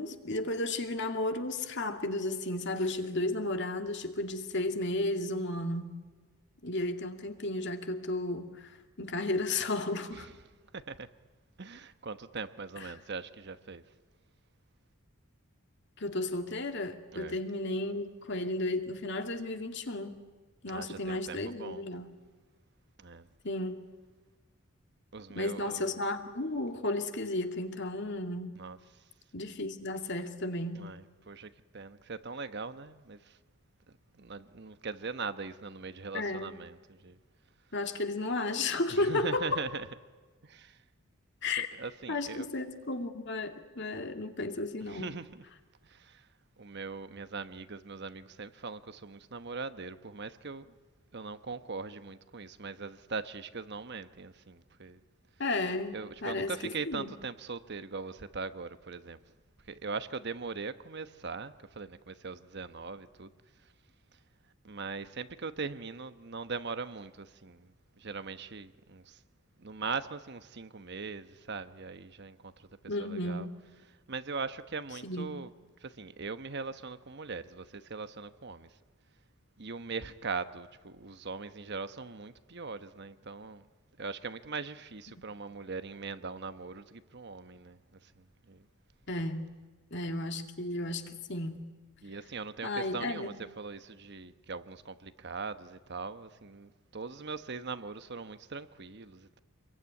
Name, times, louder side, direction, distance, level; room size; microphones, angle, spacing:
voice 1, 0.0-6.0 6.6-10.3 12.8-12.9 16.0-20.1 20.6-22.1 23.4-23.9 25.3-28.6 29.3-30.9 36.1-36.6 37.7-39.6 41.4-41.7 42.1-45.1 55.4-57.1 72.9-73.5 75.0-75.3 89.1-89.5 89.9-91.7 92.6-93.4, left 2 dB, 55° left, 2.3 m, -33 dB
voice 2, 10.7-11.1 11.6-13.8 17.1-17.3 20.7-21.8 23.0-23.3 25.1-26.0 28.6-28.8 30.8-33.4 34.1-37.2 38.9-39.9 40.4-40.8 41.6-42.5 44.8-45.4 45.8-46.3 46.6-50.7 51.1-55.0 55.9-59.2 59.7-63.3 64.6-67.7 68.0-69.2 69.6-72.7 73.0-73.5 74.1-75.5 75.8-78.7 79.6-83.6 84.0-88.6 92.0-99.4, right 4 dB, 50° right, 1.1 m, -41 dB
27.0 x 22.5 x 9.7 m
head